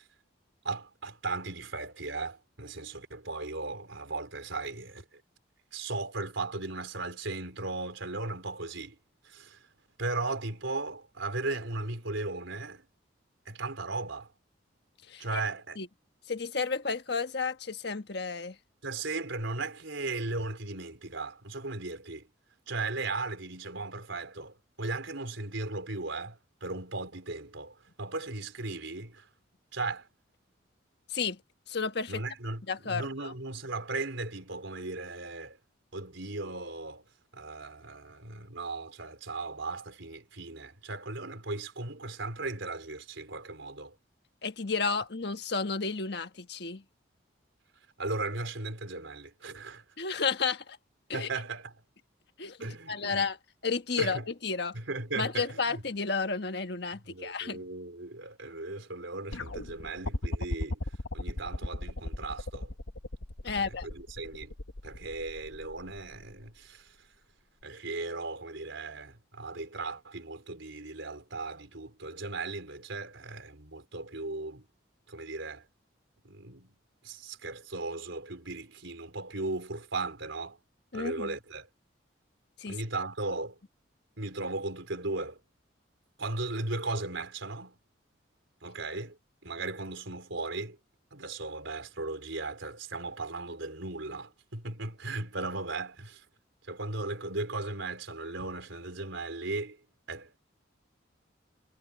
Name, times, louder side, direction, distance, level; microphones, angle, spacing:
voice 1, 0.6-5.2 5.7-9.0 9.2-9.6 10.0-12.8 13.5-14.3 15.2-15.8 18.8-22.3 22.7-29.3 29.7-30.1 32.1-35.6 35.9-37.0 37.3-43.9 48.0-49.8 51.1-51.7 52.6-53.3 54.0-54.2 54.7-55.8 57.1-60.8 61.1-62.7 63.5-63.6 63.9-64.5 64.8-67.0 67.6-74.6 75.1-75.6 76.2-76.7 77.0-80.6 80.9-81.7 82.7-83.6 84.2-85.4 86.2-87.8 88.6-89.2 89.4-90.8 91.1-96.2 96.7-99.8 100.1-100.4, right 3 dB, 75° right, 4.0 m, -37 dB
voice 2, 15.1-15.4 15.8-15.9 16.3-18.6 31.1-31.4 31.7-32.2 32.7-33.3 44.4-46.8 50.0-50.8 51.1-51.3 52.4-53.4 53.6-54.8 55.2-57.6 63.4-63.9 80.9-81.4 82.6-82.8, left 4 dB, 55° left, 1.4 m, -32 dB
pistol pew, 59.3-66.5 67.6-67.7, left 1 dB, 90° left, 1.3 m, -36 dB
head